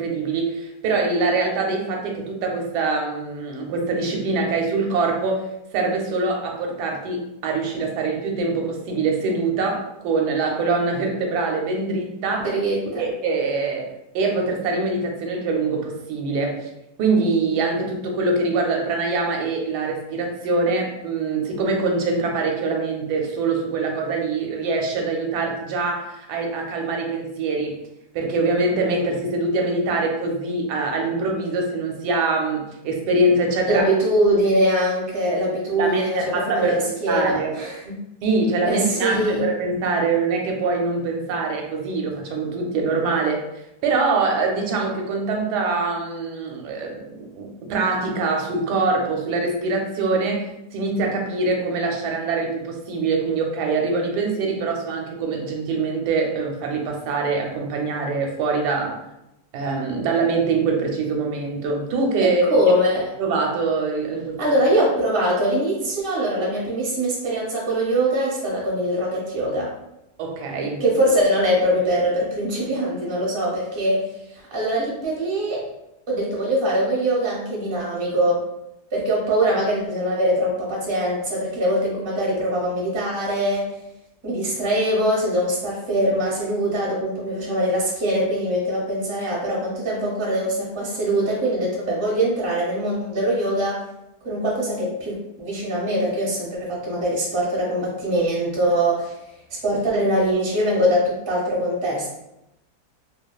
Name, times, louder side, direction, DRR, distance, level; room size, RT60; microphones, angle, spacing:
voice 1, 0.0-5.4 5.7-12.5 13.0-16.7 17.0-27.8 28.1-33.9 35.8-36.8 37.1-37.6 38.2-43.4 43.8-59.0 59.5-62.7 63.2-64.6 70.2-70.8, right 3 dB, 90° right, 1 dB, 1.2 m, -24 dB
voice 2, 12.4-13.0 33.7-38.0 38.7-39.4 62.2-63.1 64.4-69.7 70.8-75.6 76.1-78.4 78.9-83.7 84.2-93.8 94.2-99.2 99.6-102.1, right 1 dB, 30° right, -5 dB, 0.5 m, -22 dB
2.8 x 2.2 x 2.3 m, 0.89 s
omnidirectional pair, 1.7 m